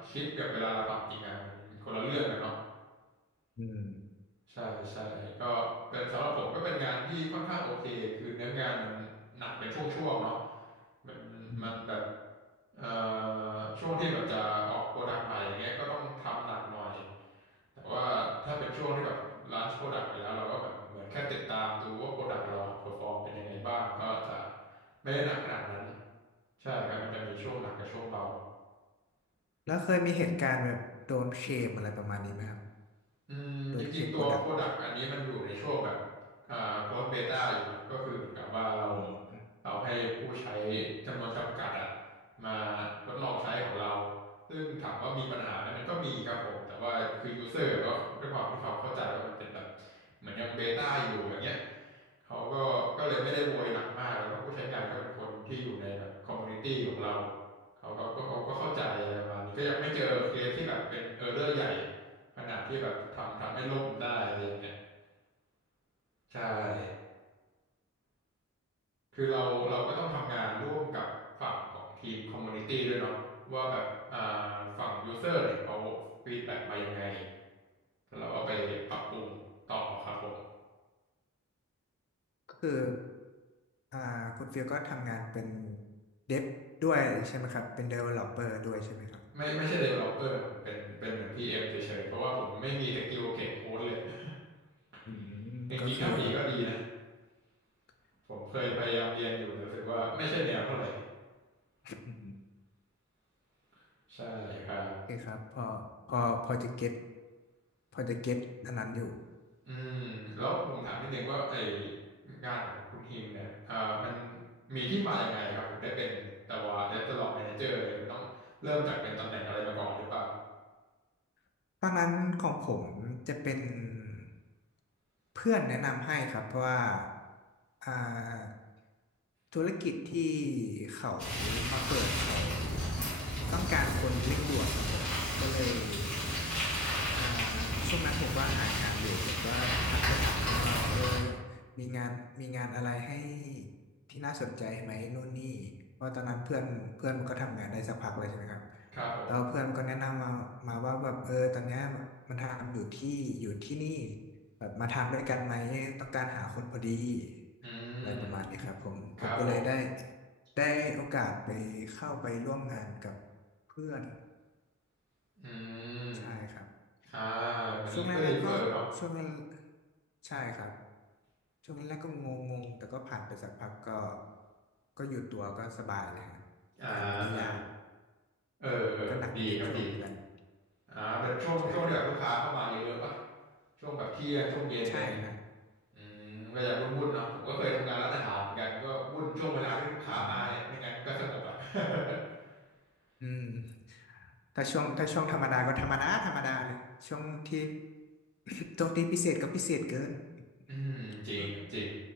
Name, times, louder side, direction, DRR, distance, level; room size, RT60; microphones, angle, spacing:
voice 1, 0.0-2.5 4.5-9.0 9.3-10.5 11.0-12.0 12.7-17.0 17.8-19.1 19.4-24.5 25.0-25.9 26.6-28.4 33.3-35.9 36.5-39.1 39.6-41.8 42.4-44.1 44.5-52.0 52.2-57.3 57.8-61.8 62.3-64.7 66.3-66.9 69.1-71.0 71.4-73.1 73.5-73.8 74.1-75.9 76.2-77.2 78.1-79.4 79.7-80.3 89.3-94.3 95.1-95.2 95.7-96.8 98.3-101.0 104.1-104.9 109.7-111.9 112.2-114.3 114.7-120.3 148.9-149.3 157.6-158.3 159.2-159.6 165.4-166.3 167.1-168.8 176.8-177.6 178.6-179.9 180.9-183.2 183.8-185.2 186.0-192.1 200.7-201.9, right 1 dB, 50° right, -11 dB, 1.0 m, -35 dB
voice 2, 3.6-4.0 11.5-11.7 29.7-30.8 31.1-32.6 33.7-33.9 34.2-34.4 38.9-39.4 82.6-83.0 83.9-85.8 86.3-86.4 86.8-89.2 95.1-96.4 101.8-102.3 105.1-107.0 107.9-109.1 121.8-124.3 125.4-127.1 127.8-128.5 129.5-132.9 133.5-136.1 137.1-143.7 144.1-145.8 146.0-148.6 149.3-152.0 152.3-154.1 154.6-157.3 158.0-160.1 160.6-163.2 163.8-164.1 166.1-166.7 168.0-168.6 169.0-169.4 170.2-170.7 171.7-174.2 175.0-176.4 176.9-177.6 179.1-180.2 181.7-181.8 184.9-185.3 190.1-190.6 193.2-194.0 194.6-197.7 198.5-200.2 201.4-201.5, left 4 dB, 50° left, 5 dB, 0.3 m, -35 dB
Bicycling Onboard Boardwalk, 131.2-141.2, equal, 5° left, 0.9 m, -32 dB
5.0 x 2.7 x 2.7 m, 1.2 s
head